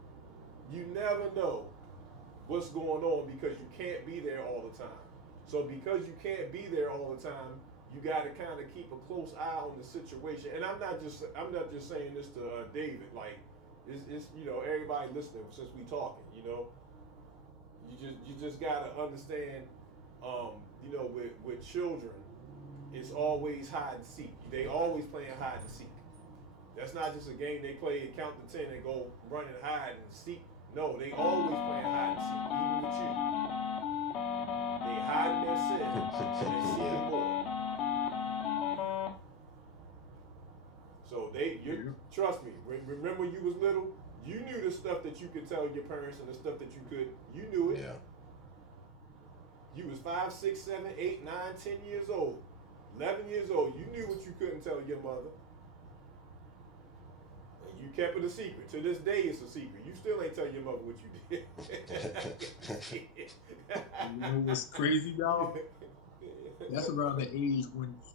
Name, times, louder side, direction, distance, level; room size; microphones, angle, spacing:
voice 1, 0.7-1.6 2.5-3.5 3.8-4.9 5.5-6.0 6.2-7.5 8.0-8.5 9.1-9.7 10.2-10.9 11.4-11.6 11.9-13.3 13.9-14.2 14.4-15.2 15.9-16.1 16.5-16.6 18.0-18.1 18.4-19.6 20.2-20.5 20.9-22.0 23.1-23.9 24.5-25.6 26.8-27.1 27.4-29.0 29.3-29.9 30.8-32.1 33.0-33.1 34.9-35.9 36.5-37.3 41.1-41.7 42.2-42.3 42.7-43.8 44.3-44.9 45.5-46.1 46.9-47.0 47.4-47.7 49.8-52.3 53.0-54.1 54.4-55.2 58.0-58.5 58.7-59.6 60.0-60.7 61.9-62.0 63.7-64.0, right 5 dB, 55° right, 0.8 m, -35 dB
sound 1, 31.1-39.1, left 8 dB, 55° left, 0.7 m, -33 dB
voice 2, 35.9-37.0 47.7-48.0 61.6-63.0, equal, ahead, 0.5 m, -41 dB
voice 3, 64.0-65.6 66.7-68.0, left 5 dB, 80° left, 0.3 m, -32 dB
3.8 x 2.1 x 2.4 m
supercardioid pair, 140°, 0 cm